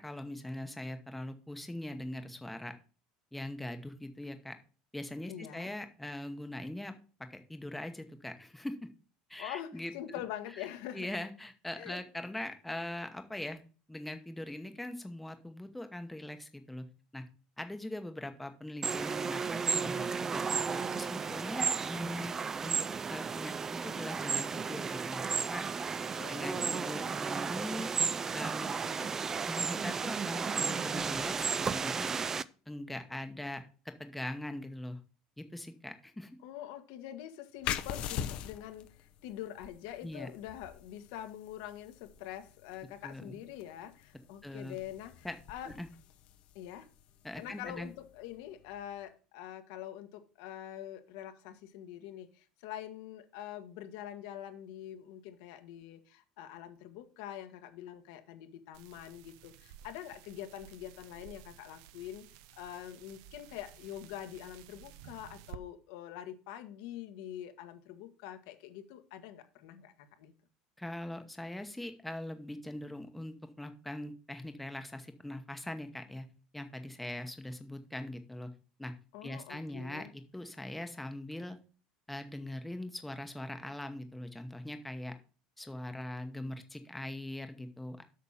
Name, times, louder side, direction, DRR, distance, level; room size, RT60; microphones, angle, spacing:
voice 1, 0.0-2.7 3.3-4.6 4.9-6.9 7.2-8.9 9.3-10.2 10.9-13.6 13.9-16.8 17.1-17.2 17.6-22.4 22.6-25.7 26.3-27.9 28.3-29.1 29.5-32.1 32.7-35.0 35.4-36.4 40.0-40.3 43.0-43.4 44.4-44.8 45.2-45.4 45.7-45.9 47.2-47.9 70.8-76.3 76.5-78.5 78.8-78.9 79.2-81.6 82.1-85.2 85.6-88.0, left 1 dB, 5° left, 7 dB, 0.9 m, -41 dB
voice 2, 5.3-5.7 9.4-11.1 11.7-12.0 26.2-27.1 36.4-45.7 46.5-46.9 47.4-62.3 62.6-70.3 79.1-80.1, left 11 dB, 75° left, 8 dB, 1.5 m, -45 dB
sound 1, 18.8-32.4, right 5 dB, 15° right, 0.3 m, -34 dB
sound 2, 37.6-48.9, left 10 dB, 45° left, 0.7 m, -44 dB
Bed noise, 58.7-65.6, right 10 dB, 75° right, 0.7 m, -54 dB
8.3 x 6.2 x 5.6 m, 0.38 s
cardioid pair, 160°, 2 cm